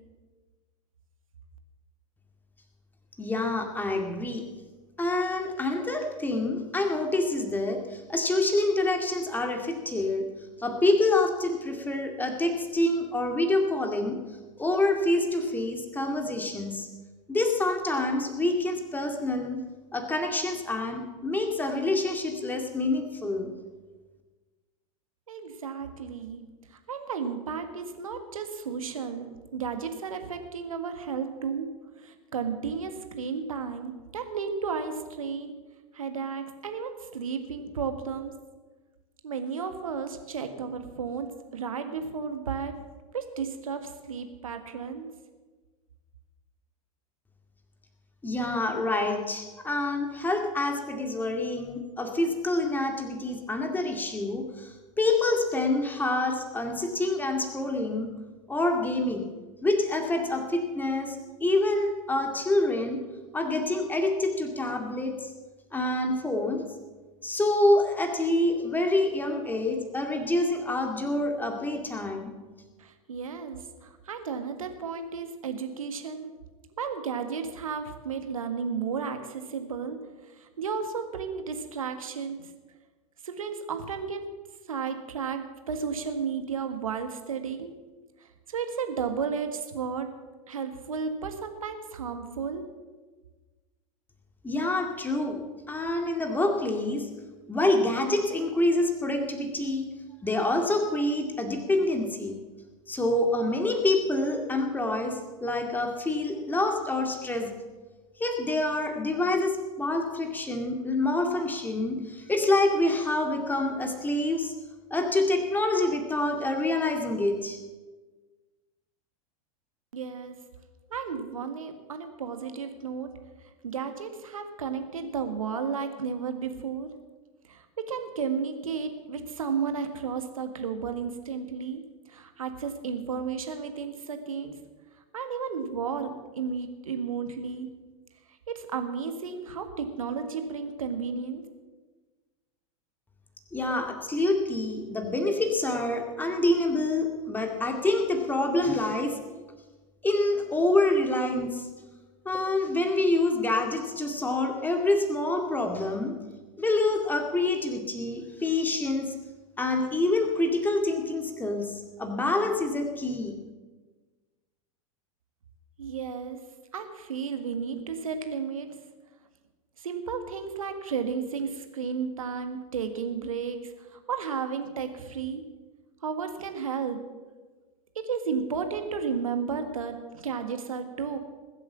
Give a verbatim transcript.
Yeah, I agree. And another thing I notice is that uh, social interactions are effective. Uh, people often prefer uh, texting or video calling over face to face conversations. This sometimes weakens personal uh, connections and makes our relationships less meaningful. Exactly. And the impact is not just social. Gadgets are affecting our health too. Continuous screen time can lead to eye strain, headaches, and even sleeping problems. Many of us check our phones right before bed, which disrupts sleep patterns. Yeah, right. And health aspect is worrying. A physical inactivity is another issue. People spend hours on sitting and scrolling or gaming, which affects our fitness. Even our children are getting addicted to tablets and phones. So, at a very young age, are reducing outdoor uh, playtime. Yes, and another point is education. While gadgets have made learning more accessible, they also bring distractions. Students often get sidetracked by social media while studying. So it's a double edged sword, helpful but sometimes harmful. Yeah, true. And in the workplace, while gadgets increases productivity, they also create a dependency. So uh, many people, employees, like uh, feel lost or stressed. If their devices malfunction, malfunction, it's like we have become a slaves uh, to technology without uh, realizing it. Yes, and one on a positive note, gadgets have connected the world like never before. We can communicate with someone across the globe instantly, access information within seconds, and even work imme- remotely. It's amazing how technology brings convenience. Yeah, absolutely. The benefits are undeniable, but I think the problem lies in over reliance. And when we use gadgets to solve every small problem, we lose our creativity, patience, and even critical thinking skills. A balance is a key. Yes, I feel we need to set limits. Simple things like reducing screen time, taking breaks, or having tech free hours can help. It is important to remember that gadgets are too.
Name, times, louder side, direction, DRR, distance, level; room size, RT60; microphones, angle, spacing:
voice 1, 3.2-4.5 5.0-14.2 14.6-16.9 17.3-19.6 19.9-23.5 48.2-54.7 55.0-58.1 58.5-59.3 59.6-63.0 63.3-65.3 65.7-66.7 67.2-72.3 94.4-97.1 97.5-99.9 100.2-102.4 102.9-107.5 108.2-114.5 114.9-117.6 143.5-149.2 150.0-151.7 152.3-156.2 156.6-159.1 159.6-163.5, left 2 dB, 10° left, 4 dB, 2.2 m, -27 dB
voice 2, 25.3-26.4 26.9-29.3 29.5-31.7 32.0-35.5 35.9-38.3 39.2-42.7 43.1-45.1 72.8-76.3 76.8-80.0 80.4-82.5 83.2-84.2 84.7-87.7 88.5-90.1 90.5-92.6 119.9-120.3 120.9-123.2 123.6-126.9 127.5-131.8 132.1-134.6 135.1-137.7 138.5-141.5 165.8-166.4 166.7-168.7 169.8-175.4 176.0-177.0 177.9-181.2, right 6 dB, 70° right, 7 dB, 1.7 m, -33 dB
20.5 x 8.1 x 7.1 m, 1.3 s
figure-of-eight pair, 90°, 18 cm